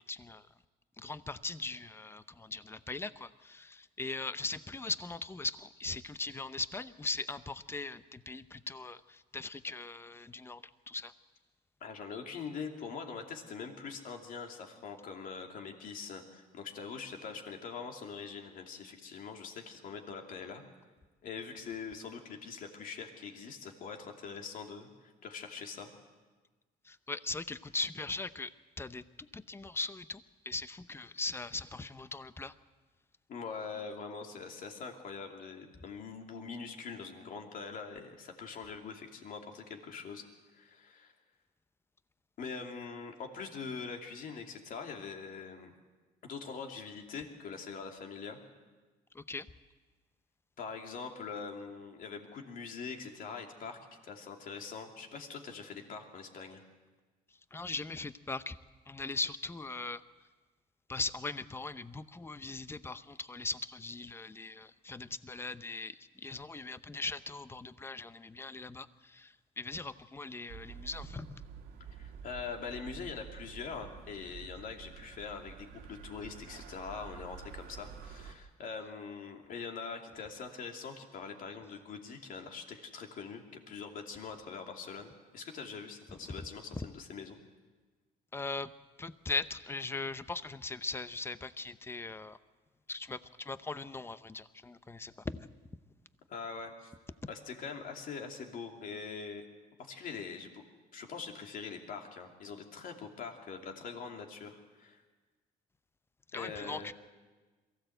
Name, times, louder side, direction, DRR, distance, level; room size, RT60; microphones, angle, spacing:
voice 1, 0.1-0.5 1.0-11.1 26.8-28.5 28.8-32.5 49.1-49.5 57.5-58.6 58.9-60.0 60.9-71.4 86.1-86.2 86.7-86.9 88.3-88.7 89.0-92.4 92.9-95.5 106.3-106.9, left 3 dB, 15° left, 14 dB, 0.8 m, -39 dB
voice 2, 11.8-20.6 21.2-25.9 33.3-40.2 40.5-41.1 42.4-45.7 46.2-48.4 50.6-56.6 71.9-87.4 96.3-96.9 97.3-99.4 99.8-100.6 100.9-105.0 106.3-106.9, left 5 dB, 60° left, 3 dB, 2.8 m, -43 dB
sound 1, 70.5-78.3, right 7 dB, 85° right, 2.1 m, -49 dB
22.5 x 15.5 x 7.9 m, 1.3 s
cardioid pair, 100°, 16 cm